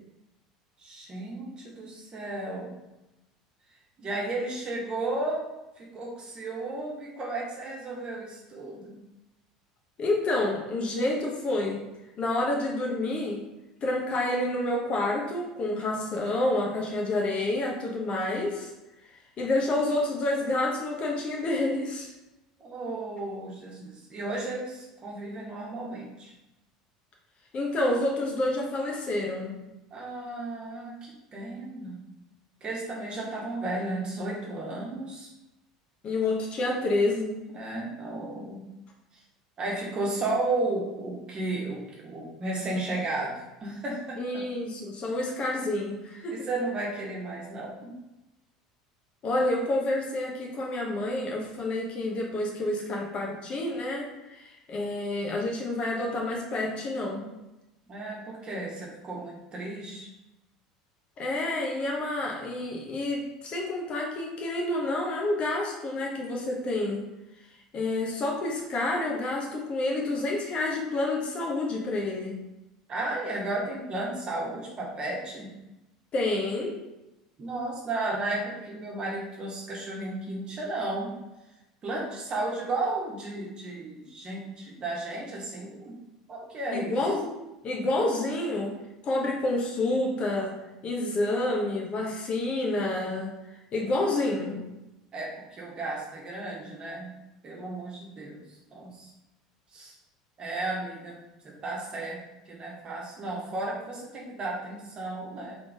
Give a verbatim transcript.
Gente do céu. E aí ele chegou, ficou com ciúme. Como é que você resolveu isso tudo? Então, o jeito foi, na hora de dormir, trancar ele no meu quarto, com ração, a caixinha de areia, tudo mais, e deixar os outros dois gatos no cantinho deles. Oh, Jesus. E hoje eles convivem normalmente. Então, os outros dois já faleceram. Ah, que pena. Porque eles também já estavam velhos, né? dezoito anos. E o outro tinha treze. É, oh. Aí ficou só o, o que, o, que- o recém-chegado. Isso, só um Scarzinho. E você não vai querer mais, não? Olha, eu conversei aqui com a minha mãe, eu falei que depois que o Scar partir, né, é, a gente não vai adotar mais pet, não. É, porque você ficou muito triste. É, e, é uma, e, e sem contar que, querendo ou não, é um gasto, né, que você tem. É, só com o Scar eu gasto com ele duzentos reais de plano de saúde para ele. Ah, e agora tem plano de saúde para pet? Tem. Nossa, na, na época que meu marido trouxe cachorrinho aqui, não tinha não. Plano de saúde igual de, de gente, da gente, assim. Como que é isso? Igual, igualzinho, cobre consulta, exame, vacina, igualzinho. É porque o gasto é grande, né? Pelo amor de Deus. Nossa. É, amiga, você tá certo, que não é fácil. Não, fora que você tem que dar atenção, né?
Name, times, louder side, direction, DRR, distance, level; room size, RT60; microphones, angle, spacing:
voice 1, 0.8-2.8 4.0-5.5 5.7-9.0 22.6-26.3 29.9-32.0 32.6-35.3 37.5-38.6 39.6-44.4 46.3-48.0 57.8-60.1 72.9-75.5 77.4-81.1 81.8-86.0 86.3-86.9 95.1-97.2 97.4-98.4 98.7-99.1 99.7-99.9 100.4-102.2 102.5-105.6, right 2 dB, 35° right, -3 dB, 1.4 m, -34 dB
voice 2, 10.0-11.8 12.2-13.4 13.8-18.7 19.4-22.1 27.5-29.6 36.0-37.4 44.2-46.3 49.2-57.3 61.2-67.0 67.7-72.3 76.1-76.8 86.7-87.3 87.6-88.7 89.0-90.5 90.8-93.3 93.7-94.6, left 2 dB, 40° left, -1 dB, 1.2 m, -28 dB
3.8 x 3.5 x 3.7 m, 0.97 s
figure-of-eight pair, 70°, 3 cm